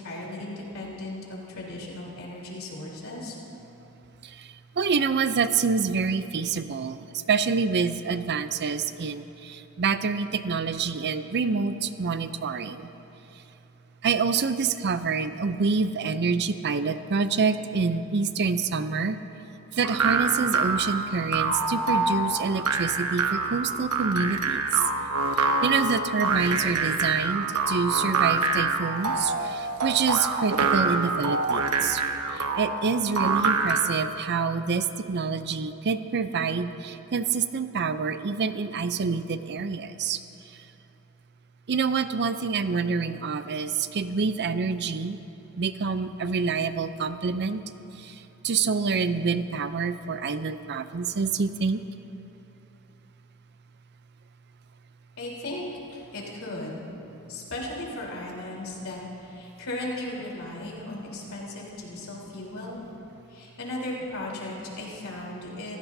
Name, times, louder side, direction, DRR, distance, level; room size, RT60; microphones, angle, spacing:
voice 1, 0.0-3.4 55.2-55.6 55.9-57.0 57.3-62.8 63.3-65.8, left 1 dB, 65° left, -3 dB, 3.8 m, -36 dB
voice 2, 4.2-12.9 14.0-19.2 19.7-24.9 25.4-32.0 32.3-40.2 41.7-45.2 45.6-47.6 48.0-51.8, right 5 dB, 50° right, 11 dB, 0.5 m, -27 dB
sound 1, 19.8-34.1, right 3 dB, 75° right, 1.1 m, -26 dB
27.0 x 16.0 x 2.7 m, 3.0 s
head